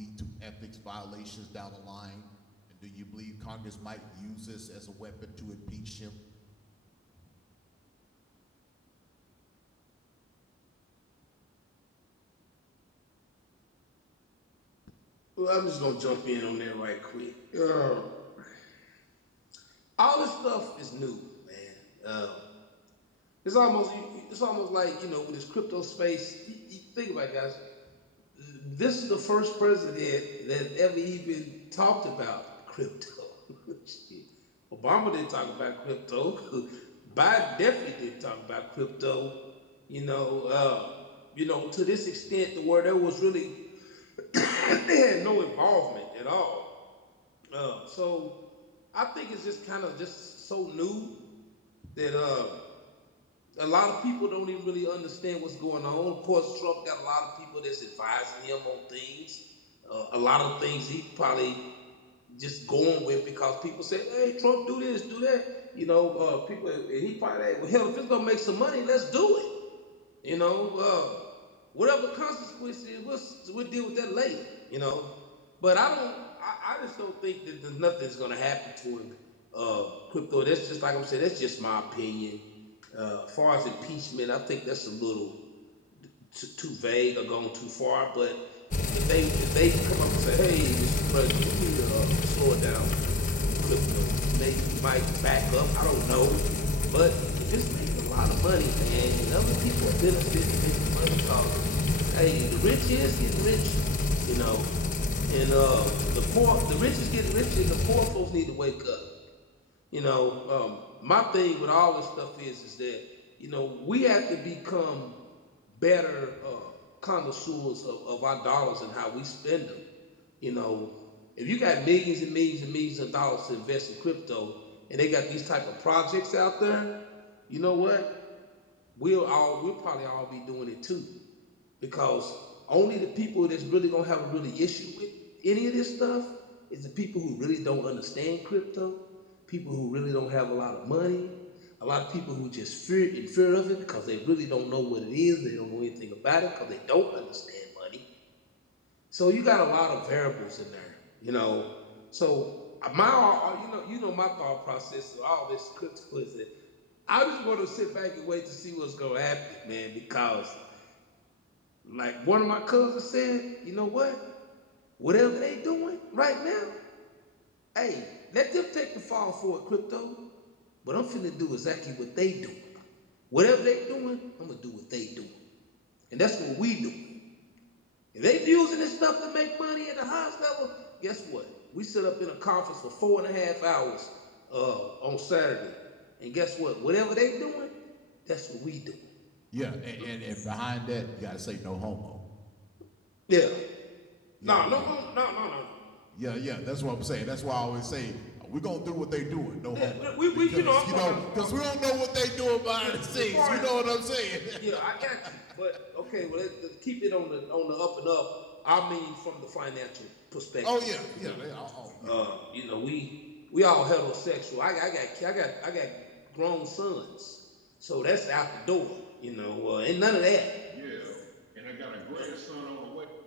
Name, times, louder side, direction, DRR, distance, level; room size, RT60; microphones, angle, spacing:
voice 1, 0.0-2.3 2.7-6.2 189.5-192.2 194.4-194.9 196.1-198.1 198.4-204.8 206.0-206.2 210.6-212.4, equal, ahead, 3 dB, 1.9 m, -34 dB
voice 2, 15.4-18.1 18.4-18.7 19.5-19.6 20.0-22.4 23.5-27.6 28.4-33.3 33.7-34.2 34.7-36.8 37.1-39.3 39.9-40.9 41.3-46.7 47.5-48.3 48.9-51.1 52.0-52.5 53.6-59.4 59.8-61.6 62.3-65.5 65.7-69.5 70.2-71.2 71.7-74.4 74.7-75.1 75.6-79.1 79.5-82.4 82.9-85.3 86.3-88.4 88.9-93.2 93.6-96.4 96.9-101.6 102.1-103.9 104.2-104.7 105.3-109.1 109.9-113.0 113.4-115.1 115.8-119.8 120.4-120.9 121.4-124.6 124.9-126.9 127.5-128.0 129.0-131.1 131.8-132.3 132.7-135.1 135.4-136.3 136.7-139.0 139.5-141.3 141.8-148.0 149.1-151.7 152.1-152.5 152.8-156.5 157.1-160.5 161.9-164.2 165.0-166.8 167.7-168.1 168.3-170.2 170.8-172.5 173.3-175.3 176.1-177.0 178.1-180.7 181.0-184.1 184.5-185.7 186.2-187.7 188.3-189.0 193.3-193.6 194.4-195.7 199.8-201.5 202.8-202.9 203.3-203.6 204.6-205.2 205.6-208.3 208.6-210.7 212.0-213.1 213.5-216.1 216.3-217.4 217.8-220.5 221.1-221.2 222.2-222.3, left 4 dB, 90° left, 9 dB, 0.8 m, -28 dB
sound 1, 88.7-108.1, left 2 dB, 45° left, 1.2 m, -28 dB
voice 3, 220.7-221.2 221.5-223.1, right 2 dB, 70° right, 3 dB, 2.2 m, -40 dB
22.5 x 18.5 x 6.7 m, 1.5 s
head